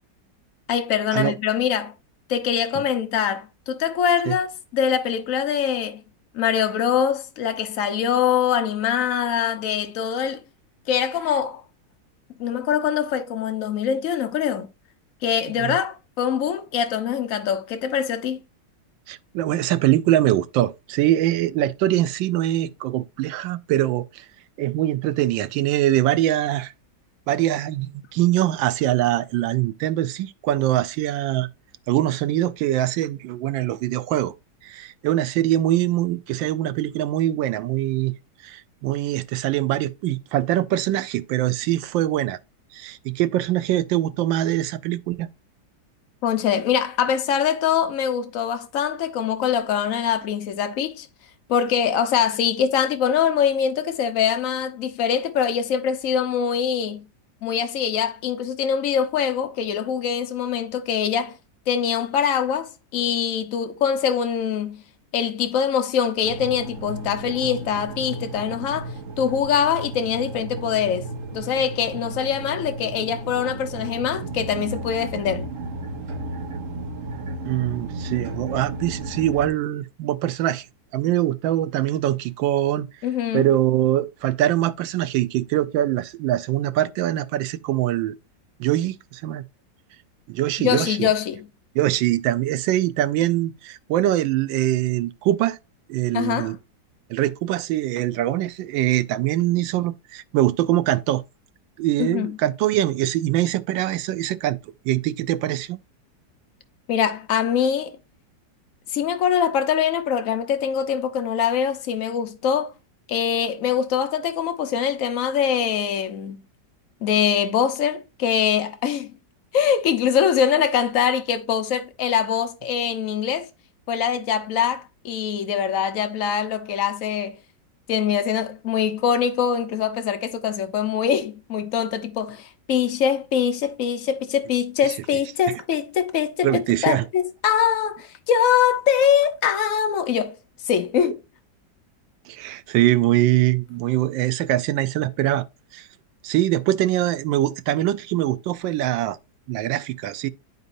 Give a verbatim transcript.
Ay, perdóname, Aló. pero mira, te quería comentar, ¿tú te Sí. acuerdas de la película de Mario Bros, la que salió animada, de todo el, que era como, no me acuerdo cuándo fue, como en dos mil veintiuno, creo, que de Mm. verdad fue un boom y a todos nos encantó. ¿Qué te pareció a ti? No, bueno, esa película me gustó. Sí, Eh, la historia en sí no es co- compleja, pero es muy entretenida. Tiene de varias, varias guiños hacia la, la Nintendo en sí, cuando hacía algunos sonidos que hacen, bueno, en los videojuegos. Es una serie muy, muy, que sea una película muy buena, muy, muy, este, salen varios, y faltaron personajes, pero en sí fue buena. ¿Y qué personaje te gustó más de esa película? Cónchale, mira, a pesar de todo, me gustó bastante cómo colocaron a la princesa Peach, porque, o sea, sí que estaban tipo, no, el movimiento que se vea más diferente, pero ella siempre ha sido muy, muy así. Ella incluso tiene un videojuego que yo lo jugué en su momento, que ella tenía un paraguas y tú, con según el tipo de emoción que ella tenía, tipo, está feliz, está triste, está enojada, tú jugabas y tenías diferentes poderes. Entonces, de que no salía mal de que ella fuera una personaje más que también se podía defender. Mm, sí, o- ah, sí, sí, igual buen personaje. A mí me gustaba también Donkey Kong, Ujú. pero faltaron más personajes y que creo que la, la segunda parte van a aparecer como el Yoshi, ¿cómo se llama? Yoshi, Yoshi, Yoshi, Yoshi. Yoshi, y también, ese y también, bueno, el, el Koopa, el, Ajá. el Rey Koopa, sí, el dragón ese, eh, también hizo, me gustó cómo cantó. Eh, Ujú. cantó bien y, ese- y nadie se esperaba eso, ese canto. ¿Y a ti qué te pareció? Mira, a mí sí me acuerdo de la parte de la pero realmente tengo tiempo que no la veo. Sí me gustó. Eh, me gustó bastante cómo pusieron el tema de, de Bowser, que, que incluso lo pusieron a cantar y que Bowser, eh, la voz en inglés fue la de Jack Black. Y de verdad, Jack Black lo que él hace termina siendo muy icónico, incluso a pesar que su canción fue muy, muy tonta, tipo piches, piches, piches, piches, piches, Piche, piche. piches, piches, piches, Repetición. piches, ah, yo te amo. Y yo, sí. Sí, muy, muy, bu- esa canción ahí se la esperaba. Sí, después tenía, me, gu- también otro que me gustó fue la, la gráfica, sí.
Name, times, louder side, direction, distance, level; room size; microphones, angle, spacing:
voice 1, 0.7-1.9 2.3-6.0 6.3-10.4 10.9-11.6 12.4-14.7 15.2-18.4 46.2-51.1 51.5-57.1 57.4-61.4 61.7-64.8 65.1-75.5 83.0-83.5 90.6-91.5 96.1-96.5 102.0-102.4 106.9-108.0 108.9-112.7 113.1-116.4 117.0-119.1 119.5-123.5 123.9-127.4 127.9-140.4 140.6-141.2, left 8 dB, 55° left, 1.1 m, -23 dB
voice 2, 19.1-24.3 24.6-26.7 27.3-31.5 31.9-34.3 34.6-38.1 38.4-42.4 42.7-45.3 77.4-80.7 80.9-82.9 83.3-88.2 88.6-89.4 90.3-91.1 91.7-95.6 95.9-96.6 97.1-101.2 101.8-105.8 136.4-137.0 142.3-145.5 145.7-145.9 146.2-149.2 149.5-150.3, right 13 dB, 90° right, 1.3 m, -23 dB
Spaceship Ambient, 66.2-79.5, right 2 dB, 50° right, 1.2 m, -34 dB
11.5 x 4.0 x 2.6 m
omnidirectional pair, 2.0 m